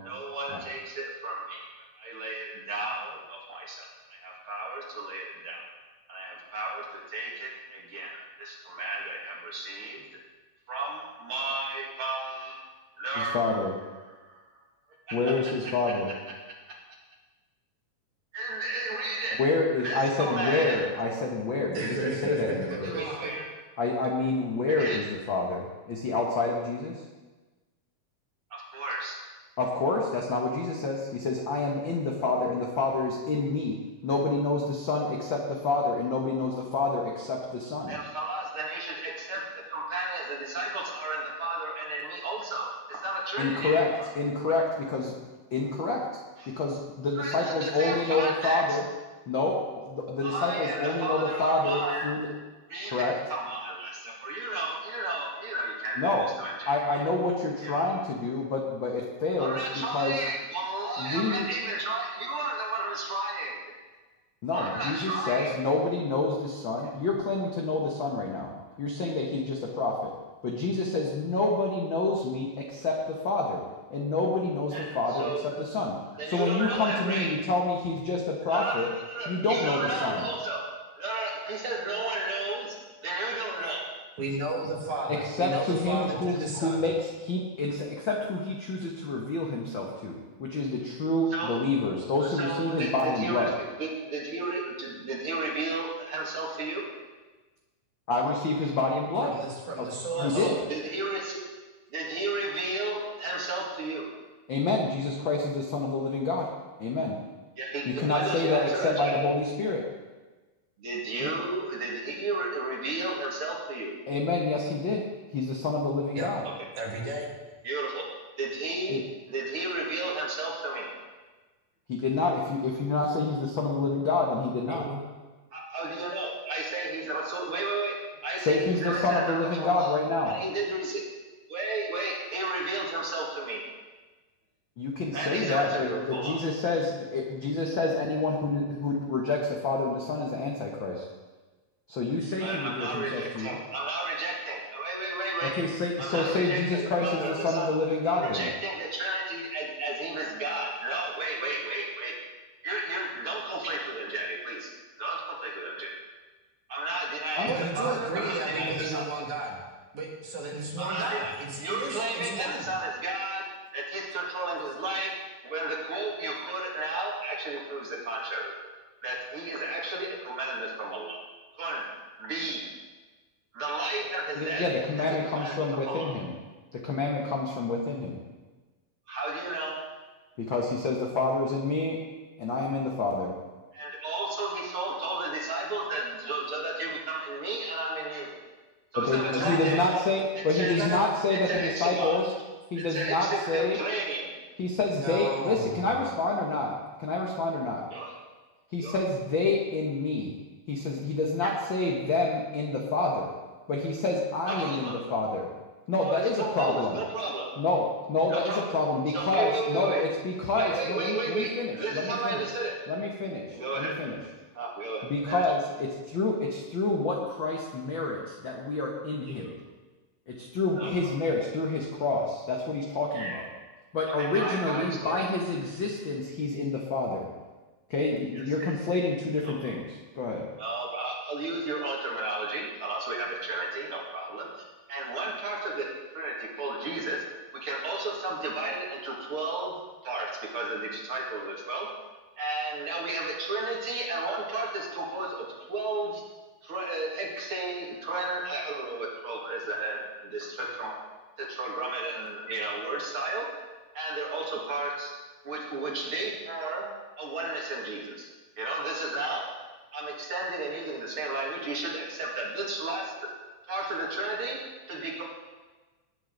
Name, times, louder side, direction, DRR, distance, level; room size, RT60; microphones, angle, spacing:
voice 1, 0.0-1.7 2.0-5.6 6.1-10.0 10.7-12.6 13.0-13.8 14.0-14.6 15.1-15.4 18.3-19.4 19.8-20.9 22.8-23.5 24.7-25.0 28.5-29.2 37.9-39.4 39.7-44.1 44.4-44.5 46.4-46.5 47.1-48.8 50.2-52.1 52.7-53.0 53.3-57.0 57.6-57.7 59.4-63.6 64.5-65.5 74.7-75.4 76.1-77.3 78.4-80.6 81.0-82.8 83.0-83.9 91.3-91.6 92.2-96.9 100.1-101.4 101.9-104.1 107.6-109.3 110.8-113.9 116.4-116.5 117.6-118.0 118.4-119.0 119.3-120.9 125.5-127.9 128.2-129.9 130.2-131.0 131.5-133.6 135.1-136.4 142.4-145.5 146.0-147.7 148.1-152.2 152.6-154.7 155.0-155.9 156.7-159.0 160.8-161.3 161.6-163.4 163.7-165.1 165.4-168.5 169.0-171.2 171.6-171.9 172.2-172.7 173.5-174.7 175.0-176.1 179.1-179.8 183.7-188.3 188.9-190.0 190.5-190.8 191.3-192.2 192.8-194.3 197.9-198.1 198.8-199.0 201.4-201.5 204.5-205.0 206.0-207.5 208.3-208.8 209.1-210.0 210.5-212.7 213.5-214.3 214.5-215.4 219.2-219.5 220.8-220.9 223.1-223.4 224.2-225.3 228.3-228.4 229.4-229.5 230.6-235.9 236.1-237.2 237.5-239.8 240.0-241.9 242.4-246.2 246.6-251.0 251.4-253.4 253.9-255.1 255.4-256.9 257.2-258.3 258.6-259.5 259.9-263.1 263.7-264.6 264.8-265.2, right 2 dB, 45° right, -2 dB, 2.6 m, -33 dB
voice 2, 13.2-13.7 15.1-16.1 19.4-23.0 23.8-26.9 29.6-33.7 34.0-37.9 43.4-43.9 44.1-45.1 45.5-46.0 46.6-48.8 49.3-52.3 52.9-53.1 56.0-56.2 56.7-60.2 61.0-61.5 64.4-70.1 70.4-73.6 73.9-76.0 76.3-78.9 79.3-80.3 85.1-93.5 98.1-99.3 99.8-99.9 100.2-100.6 104.5-106.5 106.8-107.2 108.0-109.8 111.2-111.3 114.1-115.0 115.3-116.4 118.9-119.0 121.9-124.9 128.4-130.4 134.8-141.0 141.9-143.6 145.4-148.5 157.4-157.5 174.3-176.3 176.7-178.2 180.4-182.0 182.4-183.3 189.0-192.3 192.7-193.8 194.6-197.9 198.7-200.3 200.7-203.3 203.7-205.5 205.9-207.0 207.6-212.4 212.9-214.2 215.0-219.5 220.3-223.5 223.9-227.3 227.9-230.5, left 3 dB, 60° left, 0 dB, 1.2 m, -28 dB
voice 3, 21.7-23.3 84.2-86.8 99.2-100.5 116.1-116.3 116.8-117.3 124.6-125.0 157.5-159.6 159.9-162.7 189.3-189.6 190.7-191.1 194.9-195.9, right 2 dB, 60° right, -1 dB, 3.3 m, -33 dB
19.0 x 8.9 x 3.9 m, 1.2 s
omnidirectional pair, 3.9 m